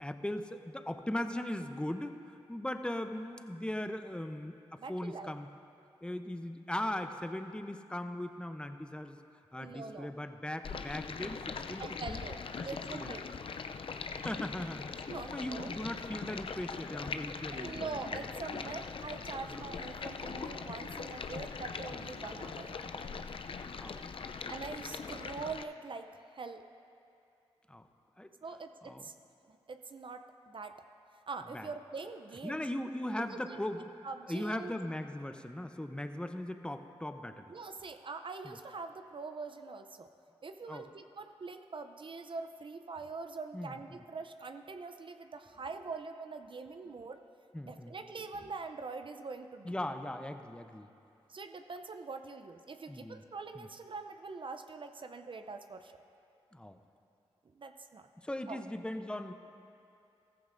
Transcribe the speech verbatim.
Apple's the optimization is good, but um, their um, a phone Battery is life. come. It is ah it's seventeen is come with now ninety hertz uh, No, display, no. but back back then sixteen It's sixteen ten uh, It's ten sixteen It's not. you do not feel the refresh rate on the if you are using it. No, it's sometimes I charge my iPhone only once in a day, that too only one hour. Oh, And I scroll it like hell. oh, I, So it's it's oh. it's not that. Ah, if Bad. you're playing No, no, games, you you have the pro, even you have the P U B G. max version, na? So max version is a top top battery. No, see, uh, I Hmm. used to have the pro version also. If you will Oh, keep on playing P U B Gs or Free Fires or Candy hmm, Crush continuously with a high volume in a gaming mode, hmm, hmm. definitely even the Android is going to die. Yeah, yeah, I agree, agree. So it depends on what you use. If you keep on Hmm, scrolling hmm. Instagram, it will last you like seven to eight hours for sure. Oh, That's not so it is possible. depends on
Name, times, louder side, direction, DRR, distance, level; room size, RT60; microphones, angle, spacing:
voice 1, 0.0-5.5 6.0-9.2 9.5-12.2 12.6-12.7 12.9-13.1 14.2-14.9 15.3-17.8 18.5-18.7 19.4-19.8 21.9-22.0 23.8-24.4 27.7-27.9 28.2-28.3 28.9-29.0 31.5-31.7 32.4-33.9 34.3-37.5 38.4-38.5 40.7-40.8 43.5-44.0 47.5-47.9 49.6-50.9 52.9-53.2 53.5-53.7 56.5-56.8 58.2-59.3, left 1 dB, 10° left, 8 dB, 0.7 m, -39 dB
voice 2, 4.8-5.3 9.6-10.1 11.2-11.3 11.8-13.2 15.1-15.7 17.5-22.8 24.5-26.6 28.4-29.1 29.5-30.8 31.3-32.6 33.2-33.6 34.0-34.7 37.5-40.1 40.4-47.2 47.6-49.7 51.3-56.0 57.5-58.1 58.5-58.6, right 4 dB, 50° right, 7 dB, 0.6 m, -44 dB
Stream, 10.6-25.6, left 5 dB, 50° left, 0.5 m, -41 dB
14.5 x 14.0 x 2.6 m, 2.6 s
cardioid pair, 45°, 11 cm